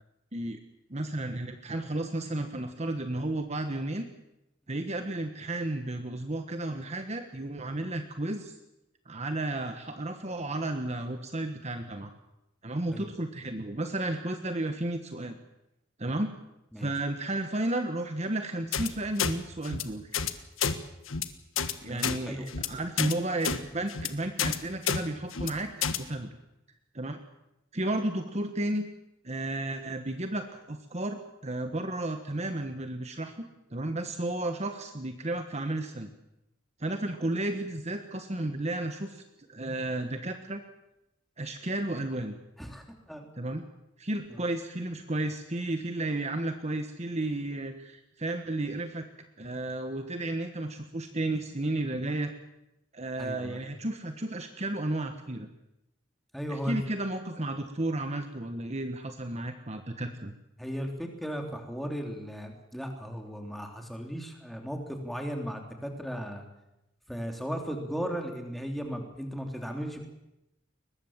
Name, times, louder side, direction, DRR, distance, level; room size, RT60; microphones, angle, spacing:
voice 1, 0.9-4.0 4.7-8.5 9.0-12.1 12.6-15.4 16.0-16.3 16.8-20.1 21.8-26.4 26.9-27.2 27.7-28.9 29.2-36.1 36.8-40.6 41.4-42.4 43.4-43.6 44.0-49.0 49.4-52.3 52.9-55.5 56.5-60.3, right 1 dB, 35° right, 7 dB, 1.3 m, -33 dB
sound 1, 18.7-18.9 19.2-19.3 19.6-19.8 20.1-20.3 20.6-20.7 21.1-21.2 21.6-21.7 22.0-22.2 22.5-22.7 23.0-23.1 23.4-23.6 23.9-24.1 24.4-24.6 24.9-25.0 25.3-25.5 25.8-26.0, left 7 dB, 85° left, 1.5 m, -29 dB
voice 2, 21.8-22.5 42.6-43.2 53.2-53.7 56.3-56.8 60.6-64.8 65.0-66.4 67.1-70.1, equal, ahead, 3 dB, 3.2 m, -36 dB
22.5 x 20.5 x 7.4 m, 0.90 s
head